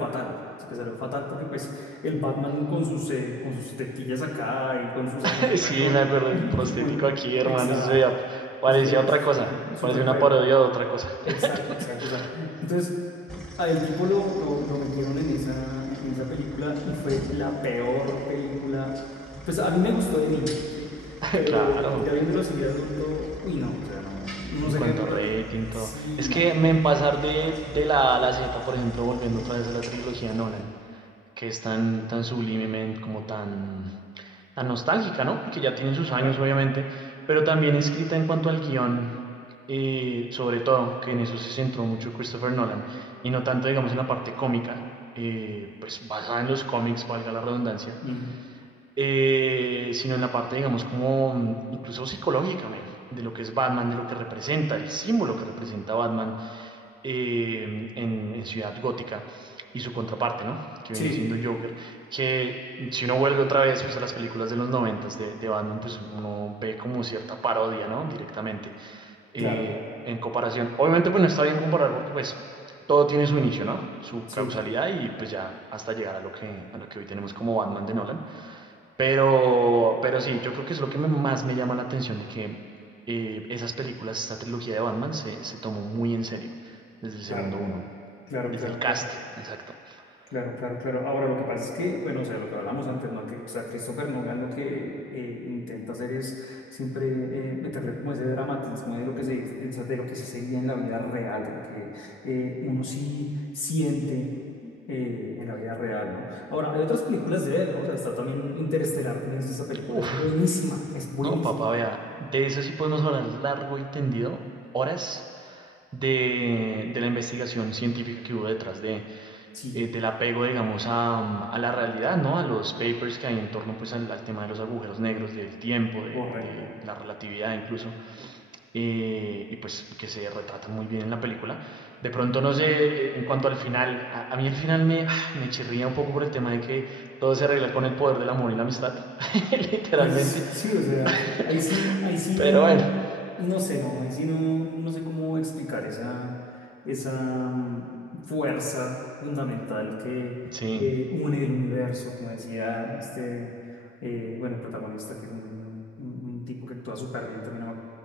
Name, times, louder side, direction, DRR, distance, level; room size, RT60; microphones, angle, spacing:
voice 1, 0.0-5.3 5.6-5.9 6.3-7.0 7.4-7.9 8.7-9.1 9.5-10.3 11.3-11.6 11.9-12.9 13.6-18.9 19.5-21.1 21.3-25.3 25.8-26.5 29.3-29.5 36.2-36.3 48.0-48.3 60.9-61.2 69.4-69.6 74.3-74.5 87.3-87.5 88.3-88.9 90.3-104.3 104.6-111.7 119.5-119.8 126.1-126.4 140.0-142.9 143.4-146.3 146.8-147.9 148.1-150.3 150.8-153.5 154.0-157.8, left 2 dB, 85° left, 0 dB, 1.2 m, -29 dB
voice 2, 5.2-11.5 12.0-12.3 21.2-22.0 24.6-30.7 31.4-39.1 39.7-44.8 45.2-48.0 49.0-51.6 51.8-56.8 57.0-69.8 70.0-72.3 72.9-78.7 79.0-82.6 83.1-86.5 87.0-87.8 88.5-89.6 109.9-110.3 111.2-114.4 114.7-119.5 119.7-128.4 128.7-140.7 141.1-142.0 142.4-142.9 150.5-150.9, right 3 dB, 25° right, 6 dB, 0.6 m, -26 dB
sound 1, 13.3-30.6, right 1 dB, 5° left, 1.2 m, -41 dB
15.5 x 5.8 x 2.7 m, 2.6 s
cardioid pair, 90°, 20 cm